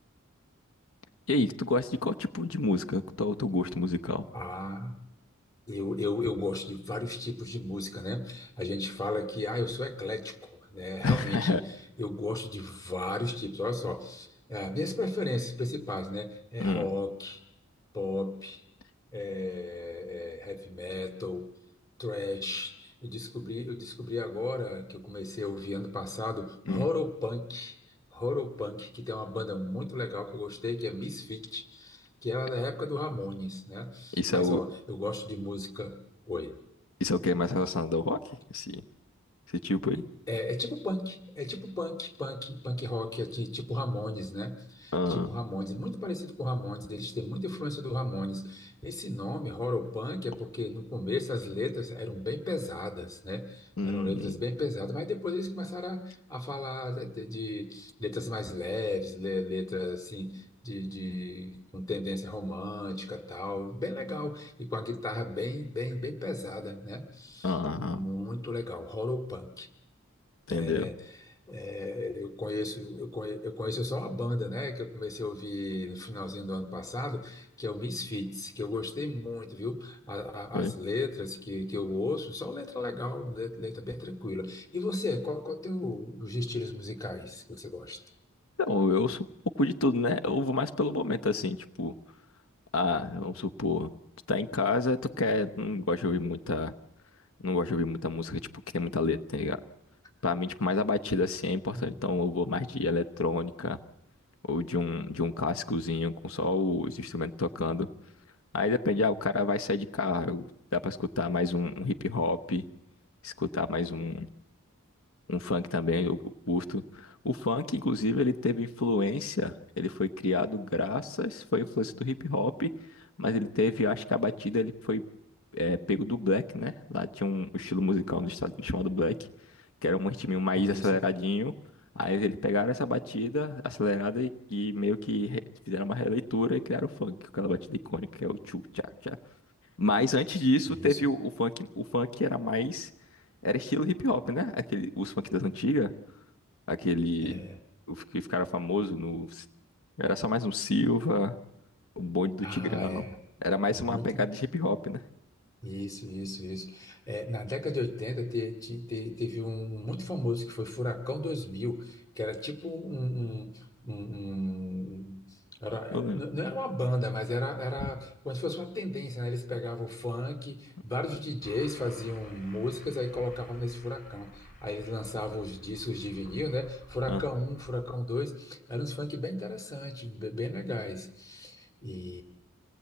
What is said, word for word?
E aí, tu gosta de qual tipo de música? Qual é o teu gosto musical? Ah, eu, eu, eu gosto de vários tipos de música, né? A gente fala que, ah, eu sou eclético, né? Realmente, eu gosto de vários tipos. Olha só, ah, minhas preferências principais, né? É Hum, rock, pop, é, é heavy metal, thrash. Eu descobri, eu descobri agora que eu comecei a ouvir ano passado, hum. horror punk. Horror punk, que tem uma banda muito legal que eu gostei, que é Misfit, que é da época do Ramones, né? Isso é Mas, ó, o, eu gosto de música. Oi. isso é o que é mais relacionado ao rock? Esse, esse tipo aí? É, é tipo punk, é tipo punk, punk, punk rock, é ti- tipo Ramones, né? Tipo Ah, Ramones, muito parecido com Ramones, eles têm muita influência do Ramones. Esse nome, horror punk, é porque no começo as letras eram bem pesadas, né? Eram letras hum, bem pesadas, mas depois eles começaram a, a falar de, de letras mais leves, le- letras assim, de, de- com tendência romântica tal, bem legal, e com a guitarra bem, bem, bem pesada, né? ah, ah, Muito legal, horror punk. entendeu? É, eu conheço, eu conheço, eu conheço só uma banda, né, que eu comecei a ouvir no finalzinho do ano passado, que é o Misfits, que eu gostei muito, viu? A- a- as Foi. letras que, que eu ouço, só letra legal, letra, letra bem tranquila. E você, qual, qual teu, os estilos musicais que você gosta? Então, eu sou um pouco de tudo, né? Eu vou mais pelo momento, assim, tipo, ah, vamos supor, tu tá em casa, tu quer, não gosta de ouvir muita, não gosta de ouvir muita música, tipo, que tem muita letra, tá ligado? Pra mim, tipo, mais a batida, assim, é importante, então eu vou mais de eletrônica, ou de um, de um clássicozinho com só os instrumentos tocando. Aí depende, ah, o cara vai sair de carro, dá pra escutar mais um, um hip hop, escutar mais um, um funk também, eu curto. O funk, inclusive, ele teve influência, ele foi criado graças, foi influência do hip hop, mas ele teve, acho que a batida ele foi é, pego do black, né? Lá tinha um estilo musical nos Estados Unidos chamado black, que era um ritmo mais Isso. aceleradinho. Aí eles pegaram essa batida acelerada e, e meio que re- fizeram uma releitura e criaram o funk, aquela batida icônica que é o tchuk tchak tchak. Mas antes disso, teve Isso. o, o funk. O funk era mais. Era estilo hip hop, né? Aquele, os funk das antigas. Aquele. O que ficaram famoso no. Era só mais um Silva, o bonde do Ah, Tigrão. é. Era mais uma Muito. pegada de hip hop, né? Isso, isso, isso. É, na década de oitenta te- te- te- teve um muito famoso que foi Furacão dois mil, que era tipo um, um- um- um- Eu era- não lembro. não era uma banda, mas era, era como se fosse uma tendência, né? Eles pegavam o funk, vários D Js faziam músicas, aí colocavam nesse furacão. Aí eles lançavam os discos de vinil, né? Furacão Ah, um, Furacão dois, eram uns funk bem interessantes, bem bem legais.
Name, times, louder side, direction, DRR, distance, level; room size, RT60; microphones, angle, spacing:
voice 1, 1.3-4.3 11.0-11.6 16.6-16.9 26.7-26.9 34.2-34.6 37.0-38.2 38.5-38.8 39.5-40.0 44.9-45.3 53.8-54.4 67.4-68.0 70.5-70.9 80.5-80.7 88.6-89.3 89.5-91.9 92.7-93.9 94.3-96.7 97.4-98.4 98.7-99.6 100.2-103.8 104.5-107.9 108.5-112.6 113.2-114.3 115.3-116.2 116.5-122.7 122.9-125.0 125.5-129.1 129.8-131.5 131.9-139.2 139.8-142.9 143.4-145.9 146.7-147.4 147.9-149.4 150.0-151.4 152.0-153.0 153.4-155.0 165.9-166.2 167.8-167.9 177.1-177.2, left 3 dB, 75° left, 10 dB, 1.0 m, -29 dB
voice 2, 4.3-5.0 5.7-11.6 12.0-17.4 17.9-18.6 19.1-21.5 22.0-27.8 28.1-36.0 36.3-36.6 39.9-69.7 70.5-70.9 71.5-88.0 101.7-101.9 130.6-130.9 140.8-141.0 147.2-147.6 152.4-153.2 153.7-154.3 155.6-165.2 165.6-182.2, left 2 dB, 15° left, 3 dB, 2.2 m, -35 dB
sound 1, 171.4-177.8, left 1 dB, 40° left, 7.4 m, -52 dB
27.0 x 19.0 x 8.4 m, 0.86 s
head